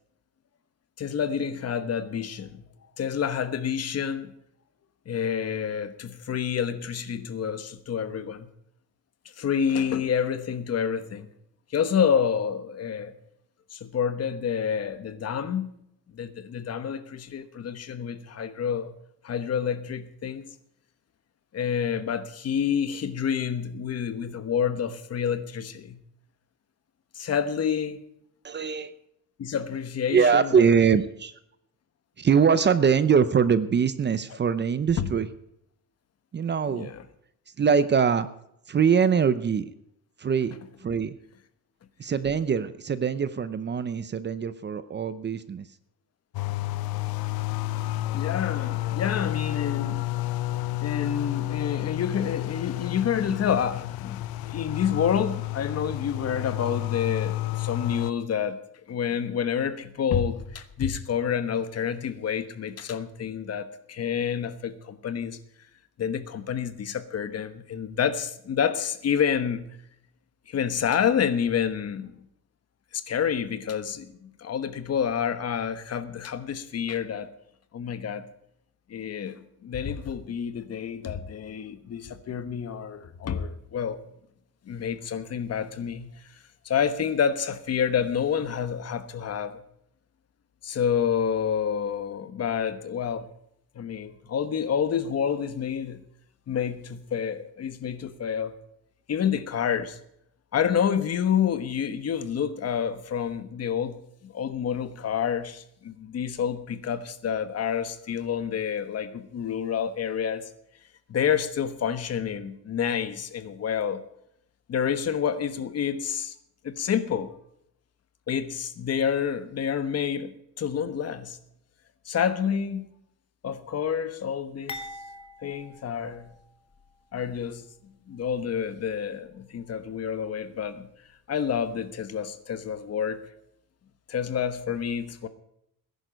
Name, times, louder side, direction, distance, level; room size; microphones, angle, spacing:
voice 1, 1.0-2.6 3.0-4.3 5.1-8.5 9.4-11.3 11.7-13.1 13.7-15.7 16.1-18.9 19.2-20.5 21.5-26.0 27.1-28.0 29.4-30.6 35.0-35.1 36.7-37.0 48.1-50.0 50.8-54.2 54.5-58.6 58.9-65.4 66.0-69.8 70.5-72.1 72.9-77.3 77.7-78.3 78.9-84.0 84.7-86.2 86.6-89.6 90.6-93.3 93.7-96.0 96.5-98.5 99.1-100.0 100.5-110.5 111.1-114.0 114.7-116.3 116.6-117.3 118.3-120.3 120.6-121.4 122.1-122.9 123.4-124.9 125.4-126.3 127.1-127.6 128.1-130.9 131.3-133.2 134.1-135.3, left 8 dB, 45° left, 1.2 m, -28 dB
voice 2, 28.4-28.9 30.1-31.4 32.2-35.3 36.3-36.9 37.6-38.3 38.7-39.7 40.2-40.6 40.8-41.1 42.0-45.7, right 6 dB, 30° right, 0.7 m, -23 dB
sound 1, 46.3-58.1, left 17 dB, 85° left, 0.7 m, -30 dB
sound 2, 124.7-126.8 127.2-127.4 128.2-128.4, left 2 dB, 15° left, 1.4 m, -43 dB
18.0 x 10.5 x 5.1 m
cardioid pair, 150°, 35 cm